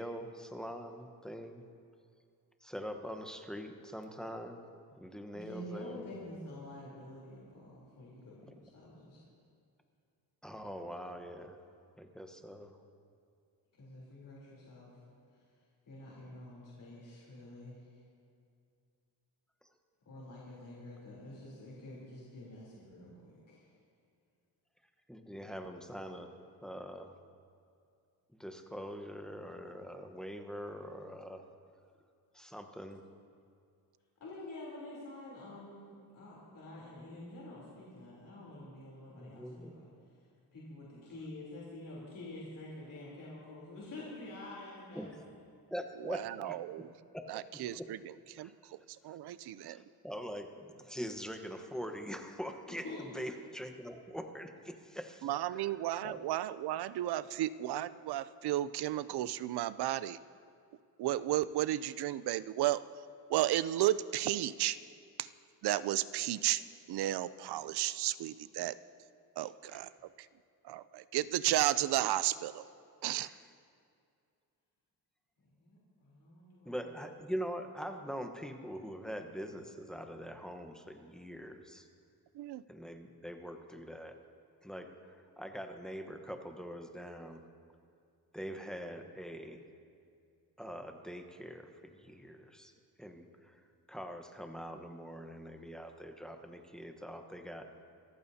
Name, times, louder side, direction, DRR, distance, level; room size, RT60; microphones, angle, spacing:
voice 1, 0.0-1.6 2.6-4.7 5.0-6.2 10.4-11.6 12.0-12.8 25.1-27.1 28.4-31.4 32.3-33.0 39.1-39.7 44.9-45.1 45.7-46.8 47.1-47.3 47.7-47.9 48.4-48.5 49.1-49.2 49.6-50.5 50.8-55.7 56.0-56.2 69.7-69.8 73.2-73.3 76.6-81.9 82.7-84.1 84.6-87.4 88.3-89.6 90.6-92.7 93.0-93.6 93.9-97.7, equal, ahead, 5 dB, 1.0 m, -43 dB
voice 2, 5.3-9.2 13.8-14.9 15.9-17.8 20.0-23.6 34.2-35.8 36.1-39.9 40.5-45.1 52.7-53.0 75.6-76.8, left 1 dB, 55° left, -6 dB, 3.5 m, -48 dB
voice 3, 46.0-46.9 47.3-49.8 55.2-60.2 61.0-62.8 63.3-64.8 65.2-65.3 65.6-68.7 69.4-69.9 70.2-70.3 70.6-72.6 73.0-73.3 82.3-82.6, right 13 dB, 90° right, 16 dB, 0.5 m, -33 dB
26.0 x 14.5 x 2.8 m, 2.4 s
wide cardioid pair, 125°, 38 cm